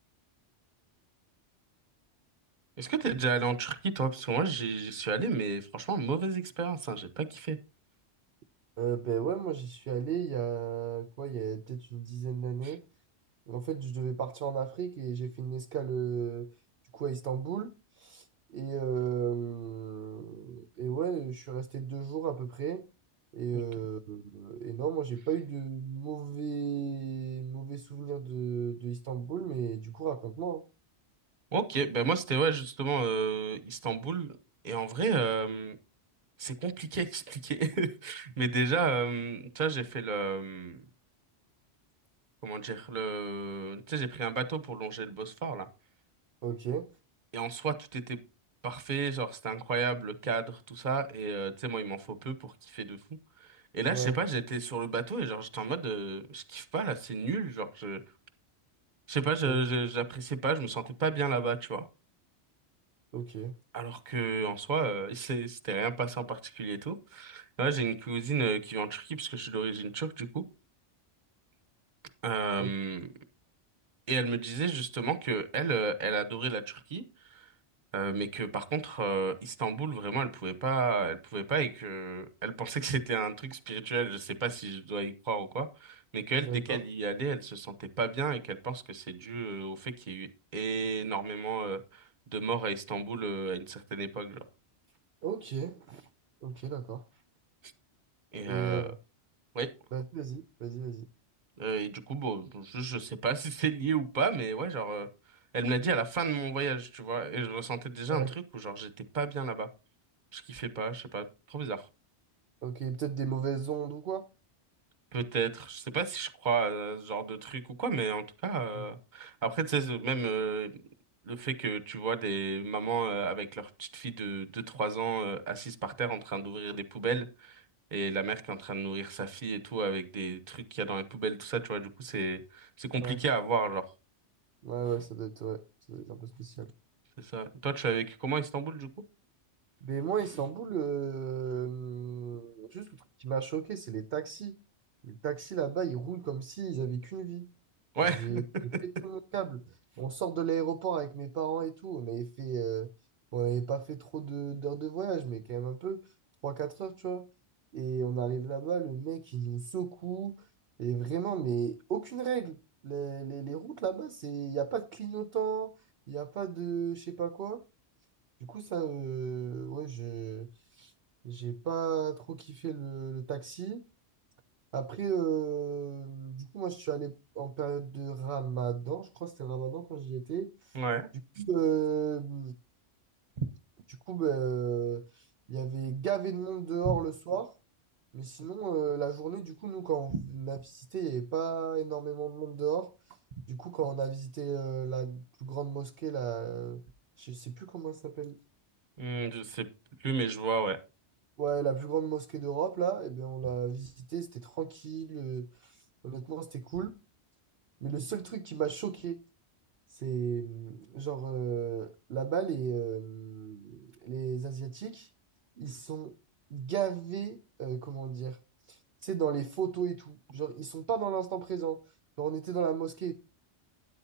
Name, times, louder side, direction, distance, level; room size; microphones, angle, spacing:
voice 1, 2.8-7.6 12.6-12.7 23.5-23.6 31.5-34.4 34.6-35.8 36.4-40.8 42.4-45.7 47.3-48.2 48.6-53.0 53.4-53.5 53.7-58.0 59.1-61.9 63.7-70.4 72.2-73.1 74.1-77.0 77.3-77.4 77.9-94.4 98.3-98.9 99.5-99.7 101.6-105.1 105.5-108.2 108.5-109.7 110.3-111.9 115.1-120.7 121.3-127.6 127.9-133.8 137.2-138.9 147.9-148.4 180.7-181.1 199.0-199.7 200.0-200.8, right 5 dB, 45° right, 1.1 m, -32 dB
voice 2, 8.8-12.8 13.5-16.5 16.9-22.9 23.3-30.6 46.4-46.9 53.9-54.2 59.4-59.6 63.1-63.5 72.6-72.7 86.4-86.8 95.2-96.1 96.4-97.0 98.5-99.0 99.9-101.1 108.1-108.3 112.6-114.3 118.7-118.8 133.0-133.2 134.6-136.7 139.8-142.9 143.2-144.6 145.0-147.5 148.0-148.4 148.8-149.6 149.9-152.9 153.3-156.0 156.4-157.3 157.7-160.4 160.8-162.6 162.8-165.7 166.1-167.6 168.5-170.9 171.2-173.8 174.7-180.8 181.4-182.5 184.1-187.5 188.1-192.9 193.5-196.8 197.2-198.4 201.4-207.0 207.8-209.2 209.9-215.1 215.6-216.1 216.5-218.4 218.7-221.8 222.2-223.1, right 8 dB, 60° right, 0.8 m, -34 dB
12.5 x 10.5 x 2.8 m
omnidirectional pair, 1.2 m